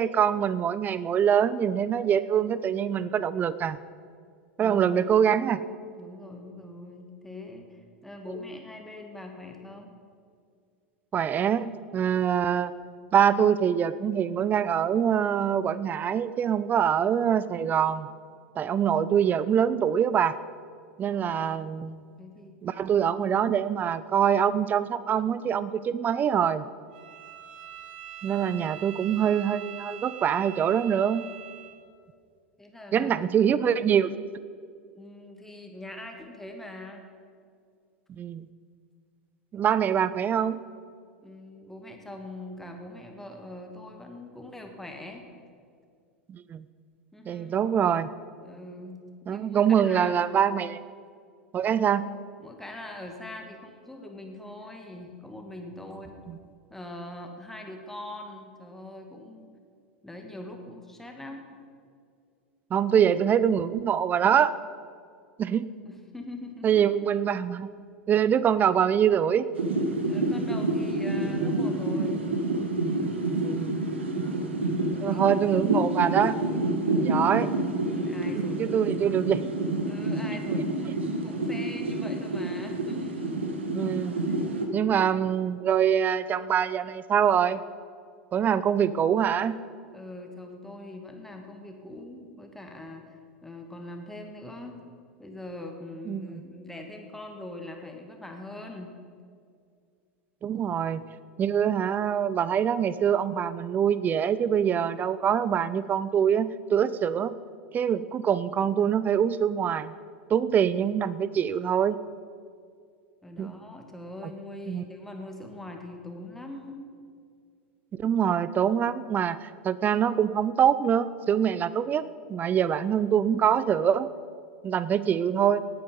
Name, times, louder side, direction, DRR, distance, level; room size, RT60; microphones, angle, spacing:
voice 1, 0.0-3.8 4.6-5.6 11.1-12.7 13.1-18.1 18.6-20.3 21.0-22.0 22.6-26.6 28.2-31.3 32.9-34.1 38.1-38.5 39.5-40.6 46.3-46.7 47.3-48.1 49.3-50.8 51.5-52.1 56.3-56.4 62.7-64.5 65.4-65.7 66.6-67.7 68.1-69.5 73.4-73.8 75.0-76.4 77.0-77.5 78.3-79.4 80.9-81.0 83.7-84.1 84.7-87.6 88.3-89.6 96.1-96.4 100.4-101.0 101.4-107.3 107.7-109.9 110.3-112.0 113.4-113.5 114.2-114.3 114.7-114.8 118.0-124.1 124.6-125.6, right 8 dB, 30° right, 16 dB, 0.6 m, -24 dB
voice 2, 4.6-4.9 6.0-9.9 21.1-21.7 22.2-22.6 32.6-33.1 34.9-37.0 41.2-45.2 47.1-47.6 48.4-49.0 49.3-50.2 52.4-56.1 56.7-59.5 60.0-61.5 65.8-66.8 70.1-72.2 74.0-74.5 74.9-75.4 76.9-78.8 79.9-83.4 89.9-94.8 95.2-98.9 100.5-100.8 113.2-116.8, left 1 dB, 5° left, 2 dB, 2.1 m, -42 dB
Bowed string instrument, 26.9-31.8, right 11 dB, 60° right, 1.5 m, -43 dB
sound 1, 69.5-84.7, right 2 dB, 80° right, 1.6 m, -28 dB
18.0 x 8.9 x 5.2 m, 2.2 s
figure-of-eight pair, 85°, 6 cm